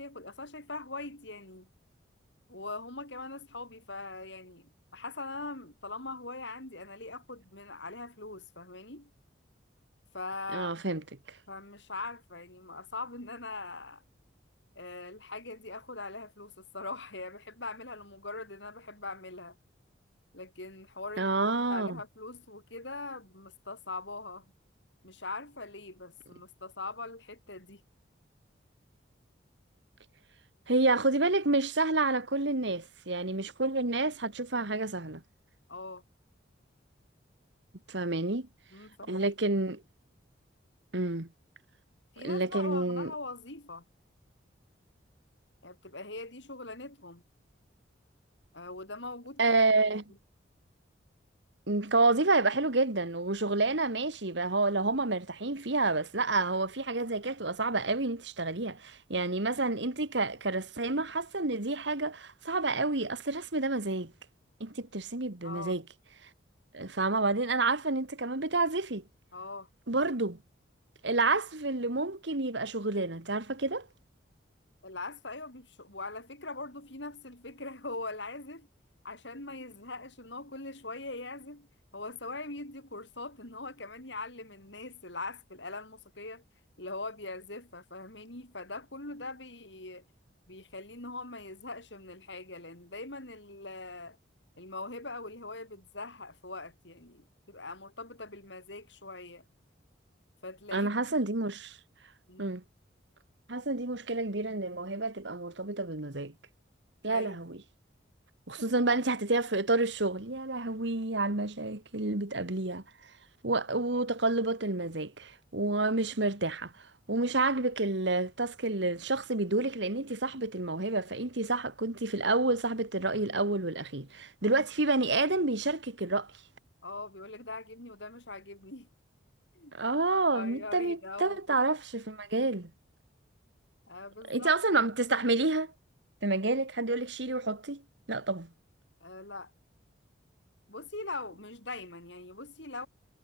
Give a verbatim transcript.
ياكل، اصلا شايفاه وايت يعني، وهما كمان اصحابي، فيعني حاسه ان انا طالما هوايه عندي انا ليه اخد من عليها فلوس، فاهماني؟ ف اه فهمتك. فمش عارفه يعني، ما- صعب ان انا آه، الحاجه دي اخد عليها فلوس الصراحه. يعني بحب اعملها لمجرد ان انا بحب اعملها، لكن حوار ان اخد اه عليها فلوس وكده مستصعباها. مش عارفه ليه، بس مستصعبه الحته دي. هي خدي بالك مش سهلة على كل الناس، يعني مش كل الناس هتشوفها حاجة سهلة. اه. فاهماني؟ أمم، صح. لكن مم. في ناس بقى لكن واخداها وظيفه، يعني بتبقى هي دي شغلانتهم. آه، وده موجود كتير. آه كوظيفة هيبقى حلو جدا وشغلانة ماشي بقى، هو لو هما مرتاحين فيها، بس لا هو في حاجات زي كده بتبقى صعبة قوي ان انت تشتغليها. يعني مثلا انت ك... كرسامة حاسة ان دي حاجة صعبة قوي، اصل الرسم ده مزاج، انت بترسمي اه. بمزاج. فاهمة؟ بعدين انا عارفة ان انت كمان بتعزفي اه. برضو. العزف اللي ممكن يبقى شغلانة، انت عارفة كده. العزف ايوه بيش... وعلى فكرة برضو في نفس الفكرة هو العازف عشان ما يزهقش ان هو كل شوية يعزف، هو سواعي بيدي كورسات ان هو كمان يعلم الناس العزف الآلة الموسيقية اللي هو بيعزفها، فاهماني؟ فده كله ده بي... بيخليه ان هو ما يزهقش من الحاجة، لان دايما ال... الموهبة او الهواية بتزهق في وقت، يعني تبقى مرتبطة بالمزاج شوية، انا فتلاقيه. حاسة ان دي مش مم. حاسة ان دي مشكلة كبيرة ان الموهبة تبقى مرتبطة بالمزاج. يا ايوه. لهوي. وخصوصا بقى انت حطيتيها في اطار الشغل، يا لهوي على المشاكل اللي بتقابليها و... وتقلبات المزاج، ومش مرتاحة، ومش عاجبك التاسك اللي الشخص بيدولك، لان انت صاحبة الموهبة، فانت صح كنتي في الاول صاحبة الرأي الاول والاخير. دلوقتي في بني ادم بيشاركك الرأي. اه، بيقولك ده عاجبني وده مش عاجبني. اه انت غيري ده انت ما وكده. تعرفش في المجال. آه انت بالظبط. اصلا ما بتستحمليها في مجالك، حد يقولك شيلي وحطي؟ لا طبعا. آه لا، بصي لو مش دايما يعني، بصي لو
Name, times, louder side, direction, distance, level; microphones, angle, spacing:
voice 1, 0.0-1.7 2.5-9.1 10.1-10.7 11.5-14.0 14.8-19.6 20.3-21.3 21.7-24.5 25.0-27.8 35.7-36.0 38.7-39.3 42.1-43.8 45.6-47.2 48.5-49.4 65.4-65.8 69.3-69.7 74.8-78.7 79.0-81.7 81.9-86.4 86.8-90.0 90.5-94.2 94.6-99.4 100.4-100.9 102.3-102.6 107.1-107.4 108.7-108.8 126.8-128.9 129.6-129.7 130.3-131.6 133.9-134.5 136.3-136.4 139.0-139.5 140.7-142.9, left 3 dB, 70° left, 7.0 m, -42 dB
voice 2, 10.5-11.0 21.2-22.0 30.7-35.2 37.9-38.5 39.1-39.8 40.9-41.3 42.2-43.1 49.4-50.0 51.7-64.1 64.6-65.8 66.7-69.0 69.9-70.4 71.0-73.9 100.7-101.8 102.4-102.6 103.5-106.3 107.0-107.6 108.5-112.8 113.4-116.7 117.1-126.3 129.7-132.7 134.3-135.7 136.2-137.8 138.1-138.5, right 3 dB, 70° right, 2.0 m, -29 dB
head